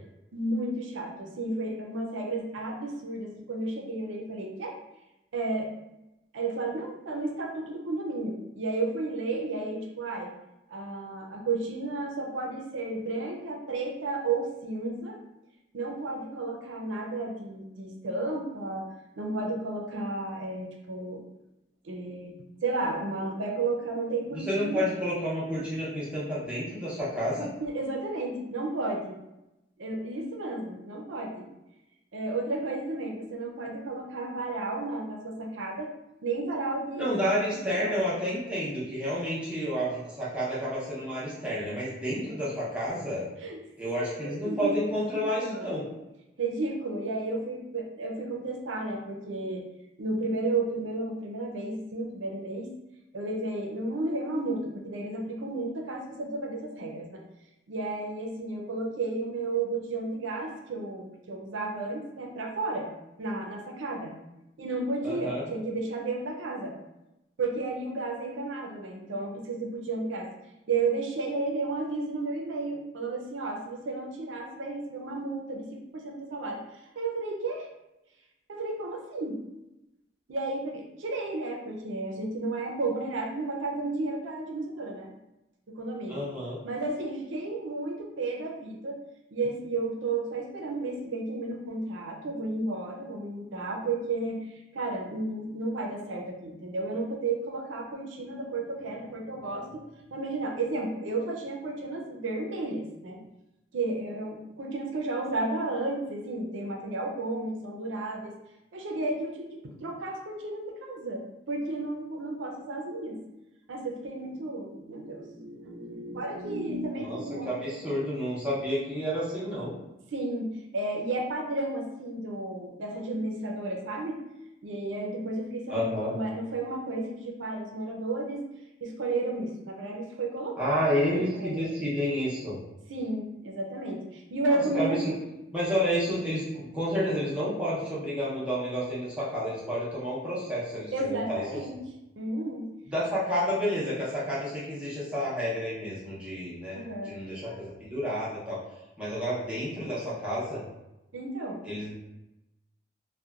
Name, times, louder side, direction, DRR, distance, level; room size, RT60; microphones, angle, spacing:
voice 1, 0.3-4.8 5.3-5.7 6.3-10.3 10.7-15.2 15.7-18.9 19.2-21.2 21.8-24.9 27.6-29.2 29.8-31.5 32.1-35.9 36.2-37.2 37.7-38.0 43.4-43.6 44.0-44.8 45.1-45.8 46.4-49.6 50.0-52.7 53.1-57.2 57.7-62.9 63.2-64.1 64.6-66.7 67.4-70.3 70.7-76.6 77.0-77.7 78.5-79.4 80.3-85.1 85.8-86.2 86.6-89.0 89.3-99.9 100.1-103.2 103.7-108.3 108.7-113.2 113.7-117.8 120.1-124.2 124.6-128.4 128.8-131.7 132.9-135.2 140.9-141.8 142.1-142.7 146.7-147.1 151.1-151.6, right 2 dB, 75° right, 1 dB, 0.5 m, -33 dB
voice 2, 24.3-27.5 37.0-43.3 43.8-45.8 65.0-65.5 86.1-86.6 117.0-117.2 117.4-119.7 125.7-126.1 130.6-132.6 134.5-135.0 135.5-141.4 142.9-146.8 147.0-148.6 149.0-150.6 151.6-151.9, equal, 5° right, -9 dB, 0.6 m, -30 dB
2.8 x 2.2 x 2.3 m, 0.93 s
head